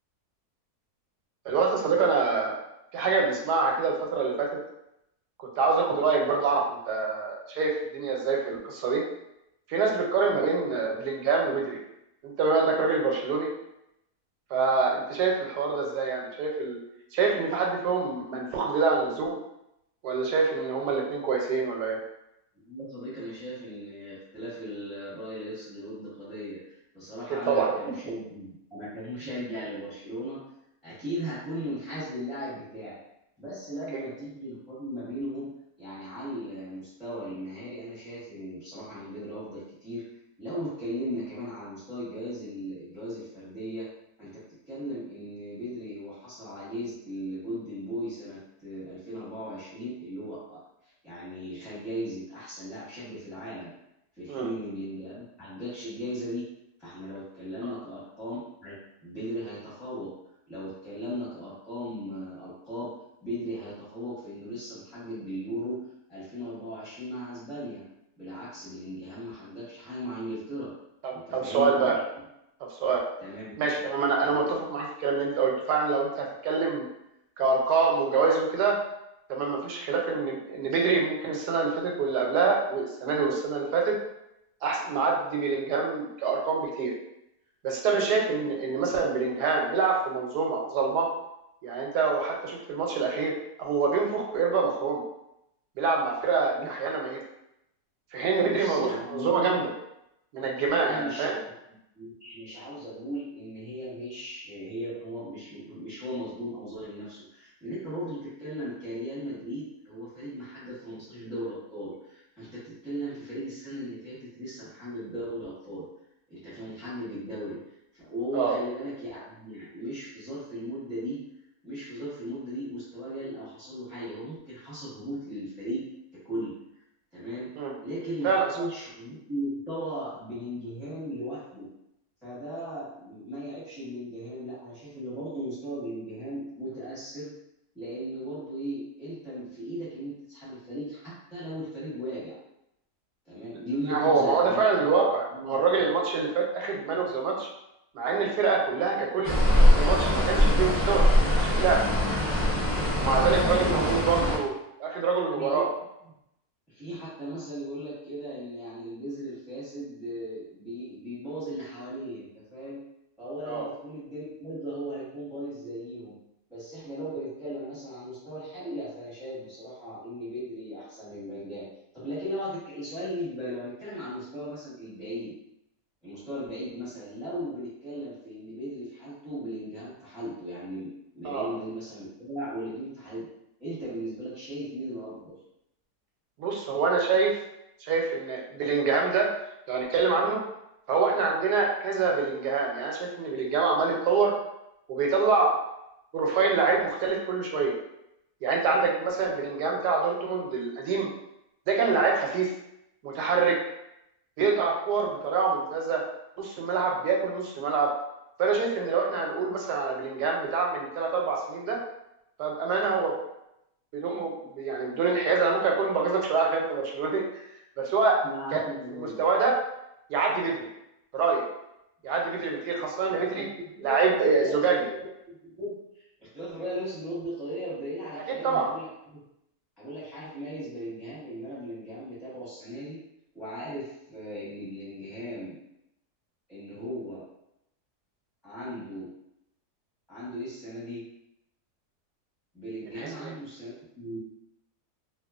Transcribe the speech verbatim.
الوقت يا صديقي، انا في حاجه بنسمعها كده الفتره اللي فاتت. كنت عاوز اخد رايك برضه، اعرف انت شايف الدنيا ازاي في القصه دي. في ناس بتقارن ما بين بلينجهام وبدري. انت بما انك راجل برشلوني، فانت شايف الحوار ده ازاي؟ يعني شايف ال... شايف ان في حد فيهم منفوخ زياده عن اللزوم، ولا شايف ان هما الاثنين كويسين، ولا ايه؟ يا صديقي، أنا شايف إن اختلاف الرأي لا يفسد الود قضية. اكيد بصراحة أنا طبعا. كمشجع أنا كمشجع لبرشلونة أكيد هكون منحاز للاعب بتاعي. بس لما اكيد. تيجي نقارن ما بينهم، يعني على المستوى المهاري أنا شايف إن بصراحة إن بدري أفضل كتير. لو اتكلمنا كمان على مستوى الجوائز الجوائز الفردية، فأنت بتتكلم إن بدري هو حصل على جائزة الجولدن بوي سنة ألفين وأربعة وعشرين، اللي هو يعني خد جايزة أحسن لاعب شاب في العالم، في حين امم. إن بلينجهام ما حققش الجايزة دي. فإحنا لو اتكلمنا كأرقام، بدري هيتفوق. لو اتكلمنا كأرقام آه، ألقاب، بدري هيتفوق في إنه لسه متحقق باليورو ألفين وأربعة وعشرين مع أسبانيا. بالعكس بلينجهام ما حققش حاجة مع إنجلترا. طب أنت طب فاهمني؟ سؤال فأنا بقى. طب سؤال. تمام. ماشي تمام، انا انا متفق معاك في الكلام اللي انت قلته فعلا. لو انت هتتكلم كارقام وجوائز وكده، تمام، مفيش خلاف ان ان بدري ممكن السنه اللي فاتت واللي قبلها والسنه دي والسنه اللي فاتت احسن معدي بيلينجهام كارقام بكتير. بس انت مش شايف ان ان مثلا بيلينجهام بيلعب في منظومه ظلمه؟ يعني انت لو حتى شفت الماتش الاخير، هو بينفخ بإرضا مخرومه، بيلعب مع فرقه كحيانه ميته، في حين ان بدري بص موجود في يعني منظومه جامده منجماه، انا يعني مش فاهم. مش مش عاوز اقول ان هي مش هي هو مش مش هو مظلوم او ظالم نفسه. لان انت برضه بتتكلم كريال مدريد، هو فريق محقق خمستاشر دوري ابطال. فانت بتتكلم في فريق السنه اللي فاتت لسه محقق دوري ابطال. انت فاهم، محقق الدوري. ف- وهو اه. خلي بالك يعني مش في ظرف المده دي مش في ظرف المده دي مستواه قل او حصل له حاجه. هو ممكن حصل هبوط للفريق ككل، تمام، مم. لكن ما فعلا صح. حصلش مستوى بلينجهام لوحده. فده ما يعيبش بلينجهام. لا، انا شايف ان برضه مستوى بلينجهام متاثر، لان برضه ايه، انت في ايدك ان انت تسحب الفريق حتى لو الفريق واجع. تمام، دي وجهه ما هو ما نظري هو ده يعني. فعلا الواقع. ما هو الراجل الماتش اللي فات اخد مان اوف ذا ماتش، مع ان الفرقه كلها ككل في الماتش ما كانش فيه مستوى، ما كانش فيه لعب، ومع ذلك الراجل موجود برضه، اخد رجل المباراه. في في حتى مثل يقول لك كده ان يعني البذر الفاسد آه، بي- بيبوظ اللي حواليه. انت فاهم؟ فهو لما اه. تكون الدنيا بايظه هو هيكون بايظ زيهم. بس احنا لو بنتكلم مثلا عن المستوى الحالي، لا، فانا شايف بصراحه ان بدري احسن من بلنجهام. طب لكن لو هتك... سؤال ليك بقى، لو هنتكلم عن المستوى مثلا البعيد، المستوى البعيد مثلا لو بنتكلم في ان بدري في حالته وبلينجهام في حالته، يعني ريال اه. مدريد مثلا بتلعب والاثنين في حالته، انت بالنسبه لك شايف مين الافضل؟ بص، هو انا شايف شايف ان بلينجهام ده لو هنتكلم عنه، فهو احنا عندنا كذا بلينجهام. يعني انا شايف ان بلينجهام عمال يتطور وبيطلع بروفايل لعيب مختلف كل شويه. يعني انت عندك مثلا بلينجهام بتاع دورتموند القديم، ده كان لعيب خفيف متحرك، بيقطع الكور بطريقه ممتازه، نص الملعب بياكل نص الملعب. فانا شايف ان لو احنا هنقول مثلا على بلينجهام بتاع من ثلاث اربع سنين ده، فبامانه هو بدون يعني بدون انحياز، انا ممكن اكون بغيظك شويه عشان انت برشلوني، بس هو انا ك- في المستوى ده يعدي بدري، في رايي يعدي بدري بكتير، خاصه ان بدري لعيب آه، زجاجي. اختلاف الرأي لا يفسد الود قضية. بدليل على اكيد كلامي طبعا. هقول لك هقول لك حاجة تميز بلينجهام، ان انا بلينجهام متابعه السنة دي، وعارف آه، ان بلينجهام ان هو عنده عنده ايه السنة دي. من بلينجهام حيث ايه؟ عنده السنة دي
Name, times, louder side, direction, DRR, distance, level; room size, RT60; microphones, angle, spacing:
voice 1, 1.5-2.6 2.9-4.5 5.4-9.0 9.7-11.8 12.2-13.5 14.5-16.8 17.1-19.4 20.0-22.0 27.4-27.8 54.3-54.5 57.6-57.8 71.0-72.0 72.8-73.0 73.6-76.9 77.4-78.8 79.3-84.0 84.6-86.9 87.6-91.1 91.6-93.3 93.6-95.0 95.8-97.2 98.1-99.7 100.3-101.4 118.3-118.5 127.6-127.7 128.2-128.5 143.9-147.5 147.9-151.8 153.0-154.5 154.8-155.7 163.5-163.6 181.2-181.5 186.4-187.4 187.8-189.3 189.7-190.4 190.9-194.3 194.9-195.5 196.1-197.7 198.4-201.1 201.7-202.5 203.0-203.6 204.4-206.0 206.4-207.9 208.4-211.8 212.4-213.1 213.9-217.4 217.8-218.2 218.5-218.6 219.0-219.5 220.1-220.7 221.1-221.4 222.0-223.4 223.8-224.9 228.4-228.7 243.0-243.3, right 5 dB, 85° right, 0 dB, 1.2 m, -26 dB
voice 2, 22.6-30.4 30.8-33.0 33.4-35.5 35.8-40.0 40.4-43.8 44.2-44.4 44.7-50.6 51.0-53.7 54.2-56.4 56.8-60.1 60.5-62.9 63.2-67.8 68.2-70.7 71.1-72.0 73.2-73.8 96.5-96.7 98.4-99.3 100.8-101.3 102.0-115.9 116.3-117.6 117.9-121.2 121.6-125.9 126.1-126.5 127.1-127.5 127.8-131.7 132.2-137.3 137.7-142.4 143.2-144.6 145.3-145.8 153.0-153.9 155.3-155.7 156.7-162.8 163.2-166.2 166.5-171.7 171.9-175.3 176.0-183.3 183.6-185.3 218.2-219.2 222.7-223.9 224.4-225.8 226.2-229.2 229.8-233.0 233.3-235.6 236.5-237.2 238.4-239.1 240.1-241.1 242.5-244.2, equal, ahead, -13 dB, 0.8 m, -37 dB
sound 1, 149.2-154.4, equal, 15° right, 0.4 m, -22 dB
2.8 x 2.3 x 2.4 m, 0.82 s
omnidirectional pair, 1.7 m